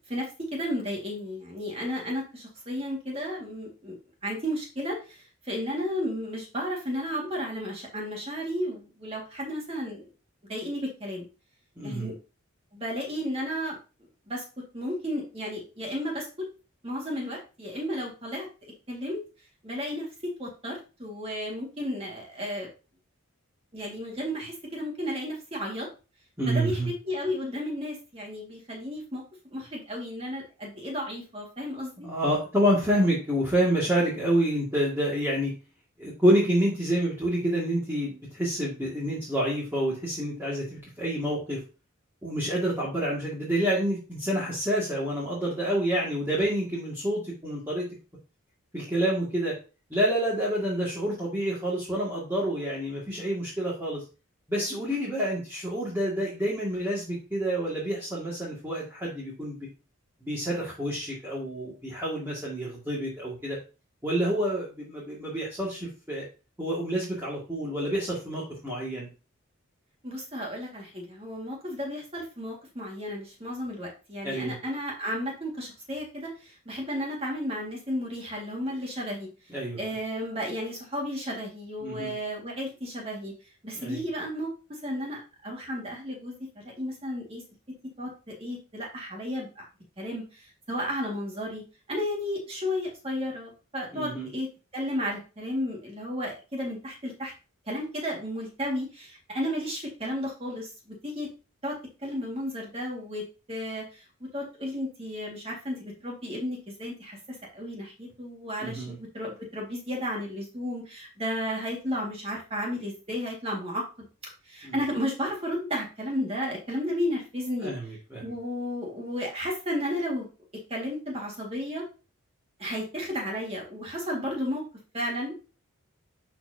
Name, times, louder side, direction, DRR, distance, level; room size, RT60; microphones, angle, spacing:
voice 1, 0.1-4.0 4.2-10.1 10.5-11.3 11.8-12.2 12.7-13.8 14.3-14.4 14.7-16.5 16.8-18.5 18.9-19.2 19.6-22.7 23.7-25.9 26.5-29.2 29.5-32.1 70.0-83.3 83.6-87.4 88.0-88.1 88.4-89.7 90.0-91.6 91.9-94.5 94.7-97.3 97.7-101.3 101.6-104.0 104.3-113.9 114.2-117.7 118.2-120.3 120.7-121.9 122.6-124.6 124.9-125.3, equal, 25° right, -1 dB, 1.9 m, -33 dB
voice 2, 11.8-12.1 26.4-26.9 32.0-35.5 36.0-41.6 42.2-47.9 48.7-49.5 49.9-54.0 54.5-59.7 60.2-63.6 64.0-66.3 66.6-69.1 74.2-74.5 79.5-79.8 81.8-82.1 83.8-84.0 93.9-94.3 108.6-109.0 114.6-114.7 117.6-118.2, right 1 dB, 10° right, -6 dB, 2.0 m, -28 dB
11.5 x 4.5 x 2.8 m, 0.32 s
head